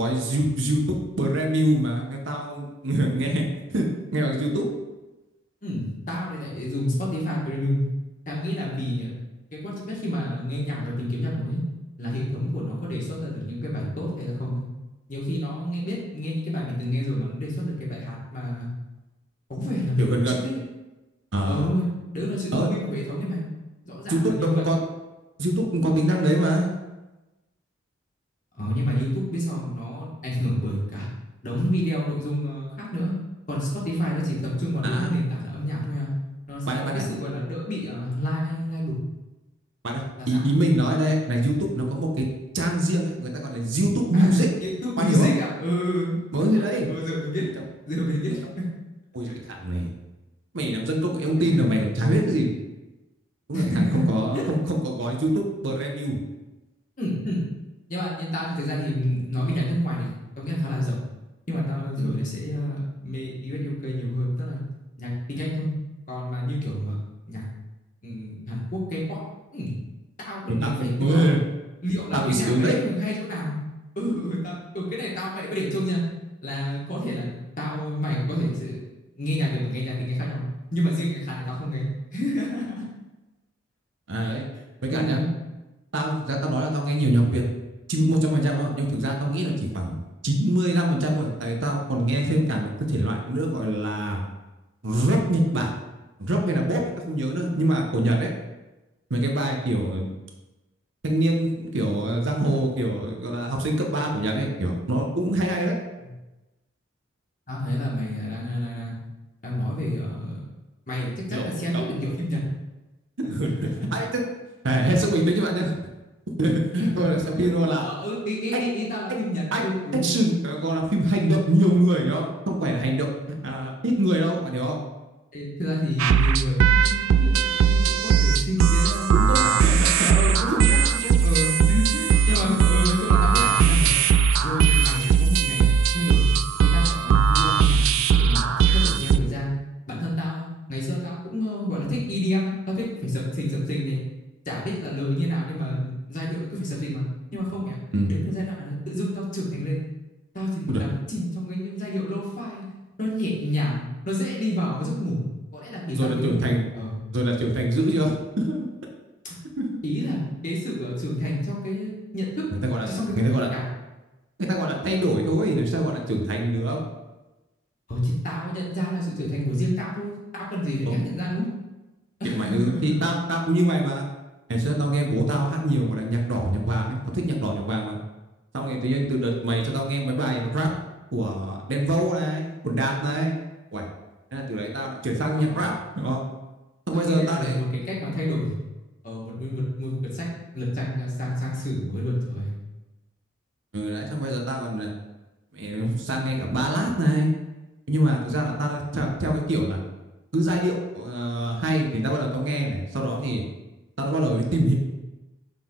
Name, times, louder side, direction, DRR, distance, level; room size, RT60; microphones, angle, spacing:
voice 1, 0.0-3.5 3.7-4.7 20.0-20.4 21.3-21.7 22.5-22.7 24.1-24.8 25.4-26.7 34.8-35.1 36.7-37.0 39.8-42.3 42.5-44.5 45.0-45.4 46.3-46.9 47.6-47.7 49.1-49.9 50.5-52.5 53.5-56.2 62.0-62.2 70.6-71.4 72.1-72.8 84.1-84.5 84.8-85.2 85.9-87.4 87.9-94.2 94.8-95.7 96.2-96.8 97.1-98.3 99.1-100.1 101.0-105.8 111.3-111.5 111.7-111.8 113.3-113.5 113.9-114.2 114.6-115.7 116.4-117.8 118.5-118.6 119.5-119.6 120.0-123.1 123.4-124.8 129.1-129.9 130.5-130.8 132.3-132.5 133.8-134.0 147.9-148.1 150.7-150.8 155.9-156.6 157.1-158.7 159.6-159.7 162.5-162.9 163.1-163.5 164.4-166.8 170.9-171.0 172.3-174.1 174.5-178.0 178.5-180.7 181.1-183.3 183.7-183.9 184.3-186.2 186.9-187.6 193.7-194.9 195.5-197.3 197.9-199.8 200.3-203.4 204.0-204.7, right 1 dB, 65° right, 2 dB, 0.9 m, -24 dB
voice 2, 5.6-7.8 8.3-9.1 9.5-11.6 12.0-14.6 15.1-18.7 19.5-20.6 21.5-21.8 22.1-23.4 23.8-24.6 28.5-31.1 31.4-33.1 33.5-36.1 36.5-39.0 40.2-40.5 44.1-44.3 44.6-46.2 46.5-47.5 47.9-48.6 49.2-49.3 51.3-51.8 53.5-54.1 54.3-54.4 57.0-57.4 57.9-60.1 60.4-61.0 61.5-64.7 65.0-65.7 66.1-67.0 67.3-67.4 68.0-69.2 69.5-69.7 70.2-71.4 71.8-73.6 73.9-76.0 76.4-78.8 79.2-80.4 80.7-82.8 84.2-84.3 84.9-85.3 107.5-108.9 109.4-110.4 110.9-112.4 113.2-113.9 116.8-120.2 125.3-129.1 129.9-133.9 134.4-136.3 136.6-139.5 139.9-144.0 144.4-147.0 147.3-147.8 148.1-149.8 150.3-152.7 153.0-155.2 155.5-156.4 156.7-157.0 159.2-159.4 159.8-162.4 162.9-163.2 163.5-163.6 167.9-171.5 172.2-173.0 185.3-185.6 186.9-188.6 189.0-190.3 190.5-192.5, equal, 40° left, -4 dB, 1.5 m, -28 dB
sound 1, 126.0-139.2, right 7 dB, 80° right, 0.3 m, -19 dB
6.8 x 3.8 x 3.8 m, 1.1 s
head